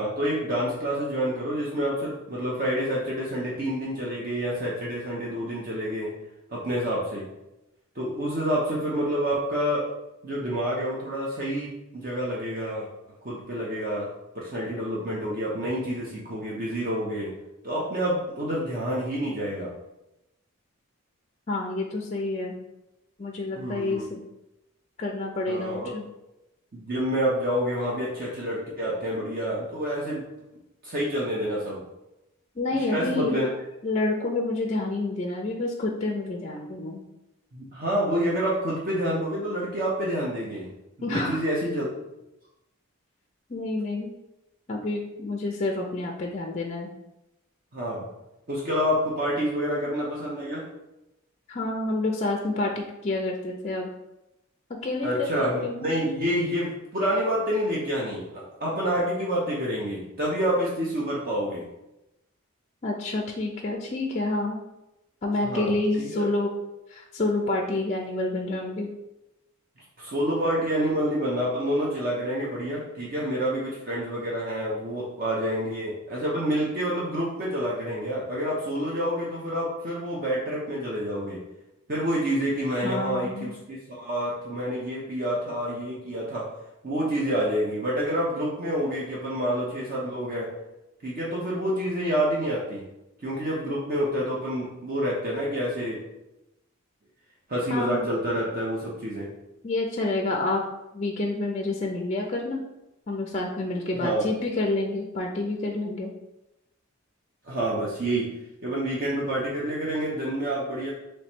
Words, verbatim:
तो एक dance classes join करो जिसमें आप सिर्फ मतलब फ्राइडे सैटरडे संडे तीन दिन चलेंगे या सैटरडे संडे दो दिन चलेंगे अपने हिसाब से। तो उस हिसाब से फिर मतलब आपका जो दिमाग है वो थोड़ा सही जगह लगेगा, खुद पे लगेगा, पर्सनैलिटी डेवलपमेंट होगी, आप नई चीजें सीखोगे, बिजी रहोगे, तो अपने आप उधर ध्यान ही नहीं जाएगा। हाँ, ये तो सही है। मुझे लगता है यही हम्म। सब करना हाँ, पड़ेगा मुझे। और जिम में आप जाओगे वहां भी अच्छे अच्छे लड़के आते हैं बढ़िया, तो ऐसे सही चलने देना सब। नहीं, स्ट्रेस अभी मत लेना। लड़कों पे मुझे ध्यान ही नहीं देना, अभी बस खुद पे मुझे ध्यान देना हाँ वही, अगर आप खुद पे ध्यान दोगे तो लड़के आप पे ध्यान देंगे। ये है। चीजें ऐसी चल। नहीं नहीं, अभी मुझे सिर्फ अपने आप पे ध्यान देना है। हाँ, उसके अलावा आपको पार्टीज वगैरह करना पसंद है क्या? हाँ, हम लोग साथ में पार्टी किया करते थे, अब अकेले अच्छा, फिर अभी। नहीं ये ये पुरानी बातें नहीं लेके आनी, अपन आगे की बातें करेंगे, तभी आप इस चीज से उभर पाओगे। अच्छा, ठीक है ठीक है, हाँ। अब मैं अकेले हाँ ही ठीक है। सोलो सोलो पार्टी एनिमल बन जाऊंगी। सोलो पार्टी एनिमल नहीं बनना, अपन दोनों चिल्ला करेंगे बढ़िया, ठीक है, मेरा भी कुछ फ्रेंड्स वगैरह हैं वो आ जाएंगे। ऐसे अपन मिलके मतलब ग्रुप में चला करेंगे यार। अगर आप सोलो जाओगे तो फिर आप फिर वो बैड ट्रिप में चले जाओगे। फिर वही चीजें कि मैं यहाँ आई थी हाँ उसके साथ, मैंने ये पिया था, ये किया था, वो चीजें आ जाएंगी। बट अगर आप ग्रुप में होगे कि अपन मान लो छह सात लोग हैं, ठीक है, तो फिर वो चीजें याद ही नहीं आती। क्योंकि जब ग्रुप में होता है तो अपन वो रहते हैं ना कि ऐसे हंसी मजाक हाँ, चलता रहता है वो सब चीजें। ये अच्छा रहेगा। आप वीकेंड में मेरे से मिल लिया करना, हम लोग साथ में मिलके बातचीत हाँ। भी कर लेंगे, पार्टी भी कर लेंगे। हाँ बस यही, अपन वीकेंड में पार्टी कर लिया करेंगे, दिन में आप बढ़िया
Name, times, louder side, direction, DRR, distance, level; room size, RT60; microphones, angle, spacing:
voice 1, 0.0-6.1 6.5-7.3 8.0-9.9 10.2-12.9 13.2-17.3 17.6-19.7 23.5-24.1 25.5-25.9 26.7-30.3 30.8-31.8 32.9-33.5 37.5-40.7 41.0-41.9 47.7-48.1 48.5-50.6 55.0-61.6 65.4-66.3 70.0-81.4 81.9-86.5 86.8-90.5 91.0-92.8 93.2-96.0 97.5-99.3 103.9-104.3 107.4-108.3 108.6-110.9, equal, 40° right, -5 dB, 0.7 m, -28 dB
voice 2, 21.5-22.6 23.2-24.2 25.0-26.0 32.6-33.4 33.8-37.0 41.0-41.4 43.5-44.1 44.7-46.9 51.5-53.9 54.8-55.9 62.8-64.6 65.2-66.5 66.9-68.9 82.8-83.5 97.7-98.0 99.6-100.6 100.9-102.6 103.1-106.1, left 2 dB, 30° left, 1 dB, 0.4 m, -28 dB
3.2 x 3.1 x 4.4 m, 0.93 s
head